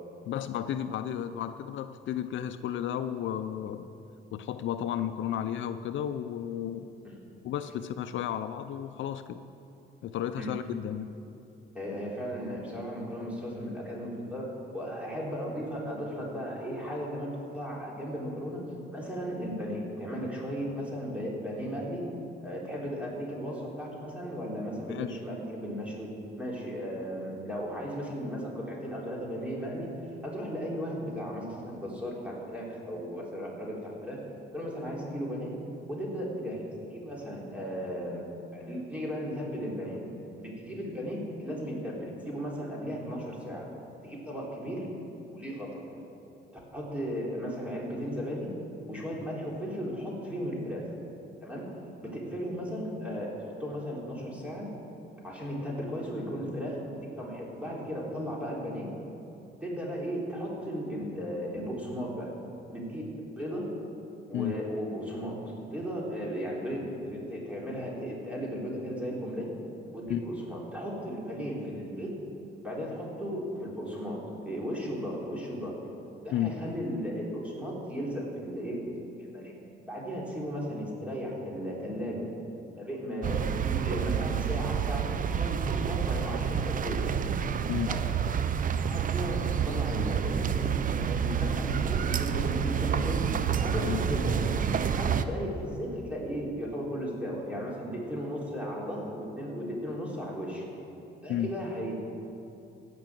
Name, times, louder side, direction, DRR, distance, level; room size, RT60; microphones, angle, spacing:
voice 1, 0.3-3.9 4.3-6.9 7.4-9.4 10.0-11.1 24.9-25.2 64.3-64.5 70.1-70.2 76.3-76.5 87.7-87.9 93.8-94.0 101.3-101.5, left 10 dB, 75° left, 10 dB, 0.5 m, -33 dB
voice 2, 11.7-18.6 18.9-22.0 22.4-26.1 26.4-29.9 30.2-34.2 34.5-35.5 35.9-40.0 40.4-43.7 44.0-44.9 45.3-45.8 46.7-48.5 48.9-50.9 51.4-51.7 52.0-54.7 55.2-58.9 59.6-62.3 62.7-63.7 64.3-69.5 69.9-72.1 72.6-75.8 76.2-78.8 79.2-79.6 79.8-82.3 82.7-87.1 87.8-88.0 88.9-90.5 90.9-93.3 93.6-94.5 94.9-100.6 101.2-102.0, equal, 5° right, -4 dB, 3.8 m, -36 dB
sound 1, 83.2-95.3, right 7 dB, 45° right, 0.6 m, -29 dB
16.5 x 6.1 x 7.6 m, 2.7 s
cardioid pair, 90°, 20 cm